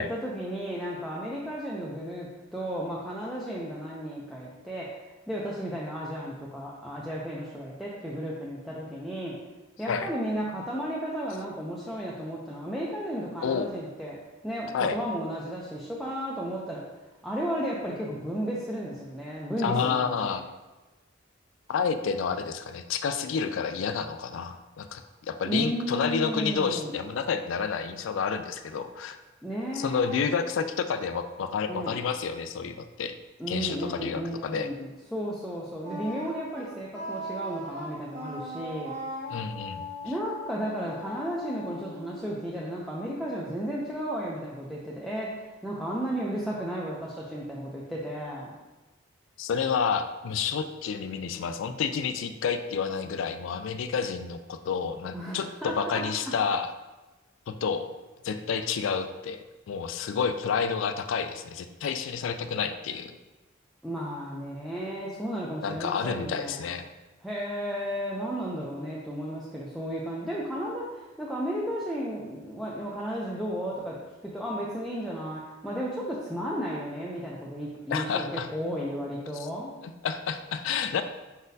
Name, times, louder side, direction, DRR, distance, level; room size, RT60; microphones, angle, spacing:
voice 1, 0.0-5.0 5.3-9.4 9.8-17.0 17.2-20.4 25.4-26.9 29.4-30.3 31.7-31.9 33.4-39.0 40.0-48.5 55.1-56.3 63.8-66.8 67.2-79.7, equal, ahead, -6 dB, 0.4 m, -34 dB
voice 2, 19.6-20.4 21.7-29.2 29.7-33.1 33.5-34.7 39.3-39.8 49.4-56.7 57.5-57.9 58.2-59.4 59.7-63.2 65.6-66.9 77.9-78.5 79.8-81.0, left 6 dB, 70° left, 10 dB, 0.3 m, -29 dB
Wind instrument woodwind instrument, 35.8-42.8, equal, 60° right, 1.5 m, -39 dB
5.0 x 4.0 x 2.7 m, 1.1 s
head